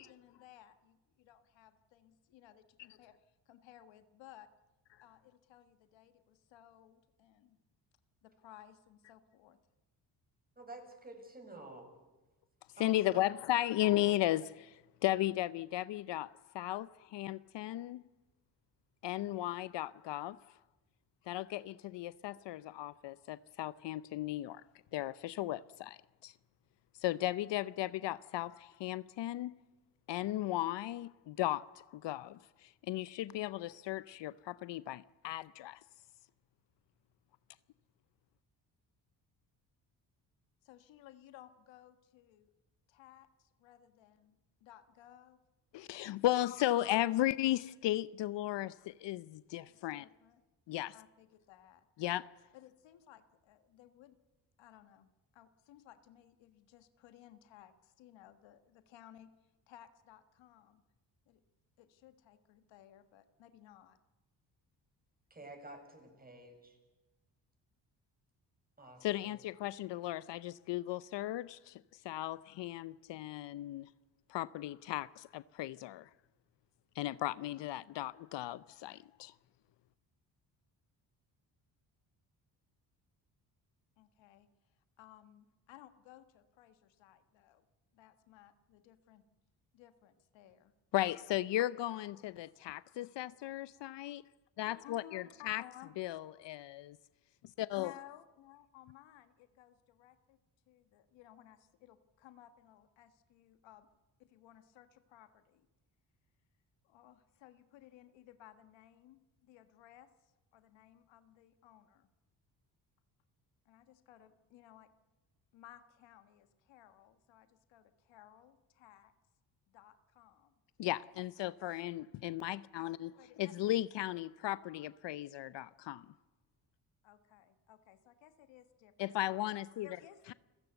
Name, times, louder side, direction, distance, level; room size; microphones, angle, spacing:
voice 1, 0.0-4.5 5.0-7.6 8.2-9.6 40.6-42.5 42.9-45.4 49.7-50.4 50.9-52.3 52.5-54.2 54.6-55.1 55.3-60.8 61.3-61.4 61.8-64.0 84.0-87.6 87.9-89.2 89.7-90.7 94.8-96.2 97.8-100.4 100.7-103.9 104.2-105.7 106.8-110.1 110.5-112.1 113.6-114.9 115.5-119.1 119.7-120.5 123.2-123.5 127.0-129.5 129.8-130.3, left 12 dB, 90° left, 1.6 m, -59 dB
voice 2, 10.6-12.0 12.8-13.2 65.3-66.8 68.8-69.3, right 2 dB, 20° right, 7.0 m, -51 dB
voice 3, 12.8-18.0 19.0-20.4 21.3-24.6 24.9-26.0 26.2-26.3 27.0-29.6 30.1-35.8 45.7-50.0 50.7-50.9 52.0-52.3 69.0-73.9 74.3-76.1 77.0-79.3 90.9-94.2 94.6-95.6 96.0-97.0 97.6-97.9 120.8-123.1 123.4-126.1 129.0-129.9, left 15 dB, 70° left, 0.7 m, -36 dB
30.0 x 16.0 x 8.0 m
cardioid pair, 75°, 44 cm